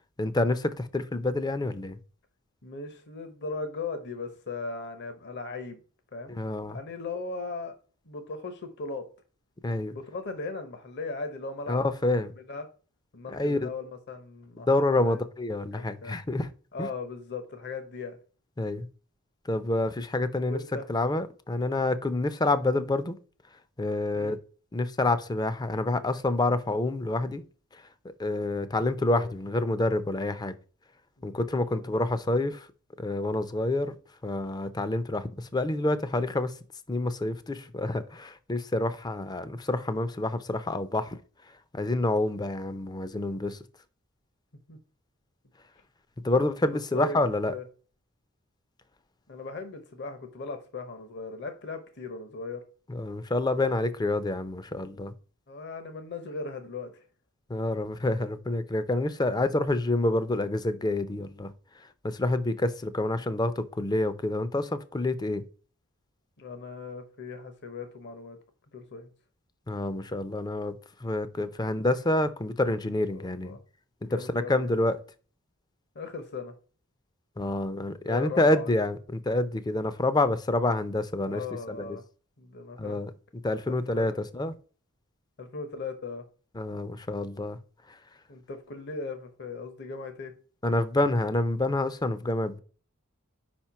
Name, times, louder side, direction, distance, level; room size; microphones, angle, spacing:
voice 1, 0.2-2.0 6.3-6.8 9.6-9.9 11.7-12.3 13.3-13.7 14.7-16.5 16.8-16.9 18.6-18.9 19.5-20.6 20.9-23.2 23.8-24.4 24.7-27.4 28.0-30.5 31.2-32.7 33.0-33.9 34.2-36.5 36.9-41.2 41.7-43.6 46.2-47.5 52.9-55.1 57.5-61.5 62.0-65.4 69.7-70.8 71.0-73.5 74.3-75.0 77.4-81.4 81.7-81.8 82.8-83.1 83.4-84.5 86.6-87.6 90.6-92.6, left 2 dB, 20° left, 0.5 m, -27 dB
voice 2, 2.6-5.8 6.1-6.4 6.7-7.7 8.1-9.1 9.9-12.6 13.1-14.7 15.0-15.2 15.7-16.2 16.7-18.2 20.5-20.9 24.1-24.4 29.2-29.3 31.2-32.0 44.7-44.8 46.7-47.2 47.5-47.6 49.3-52.6 55.5-57.0 63.2-63.4 66.4-68.4 68.7-69.1 71.4-71.5 73.1-73.6 74.0-74.7 75.9-76.5 78.1-78.7 81.2-82.0 82.4-83.0 83.7-84.3 85.4-86.2 88.3-90.3, left 3 dB, 50° left, 0.8 m, -38 dB
5.2 x 4.4 x 5.7 m
head